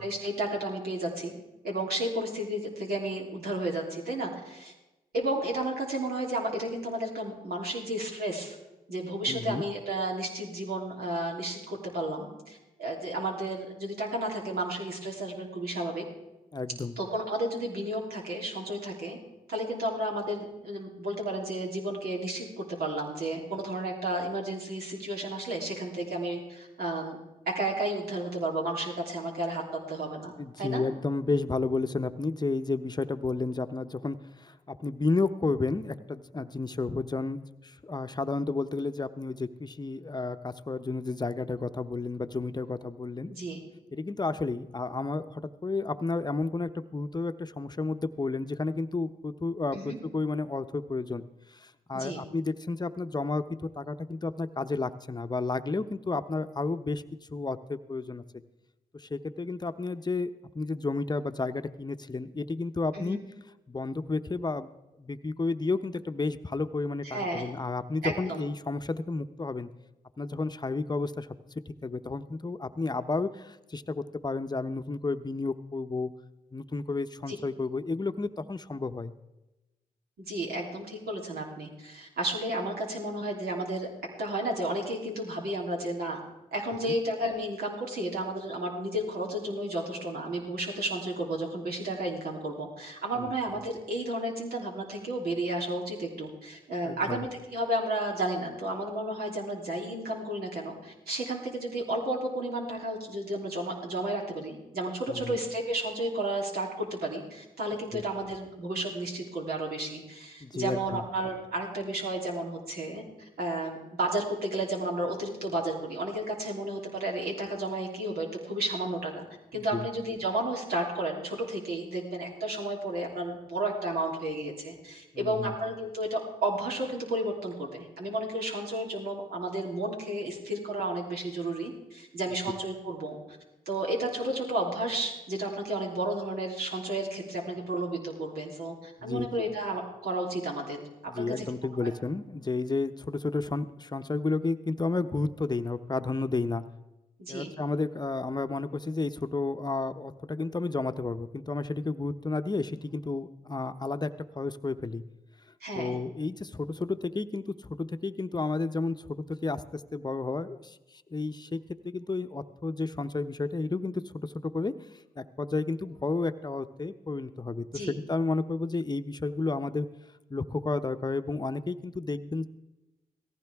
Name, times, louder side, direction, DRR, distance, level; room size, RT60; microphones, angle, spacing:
voice 1, 0.0-1.3 1.6-4.7 5.1-8.6 8.9-16.0 17.0-19.2 19.5-27.2 27.5-29.6 29.9-30.8 43.3-43.6 49.7-50.0 51.9-52.2 62.9-63.2 67.0-67.5 68.0-68.4 77.3-77.4 80.2-83.9 84.2-86.2 86.5-119.2 119.5-133.2 133.7-140.8 141.2-141.5 141.8-141.9 147.2-147.5 155.6-156.0 167.7-168.0, right 1 dB, 85° right, -2 dB, 3.2 m, -32 dB
voice 2, 9.3-9.6 16.5-16.9 30.4-43.3 43.9-57.0 57.3-58.2 58.9-63.2 63.7-64.7 65.0-69.7 70.2-71.3 71.7-76.1 76.5-79.1 86.9-87.0 93.1-93.3 96.8-97.2 105.1-105.4 107.9-108.0 110.4-111.0 119.5-119.9 125.1-125.6 139.0-139.3 141.1-146.6 147.3-155.0 155.7-164.7 165.2-169.9 170.3-172.5, left 3 dB, 25° left, 10 dB, 0.7 m, -32 dB
17.5 x 15.0 x 3.5 m, 1.0 s
cardioid pair, 60°, 16 cm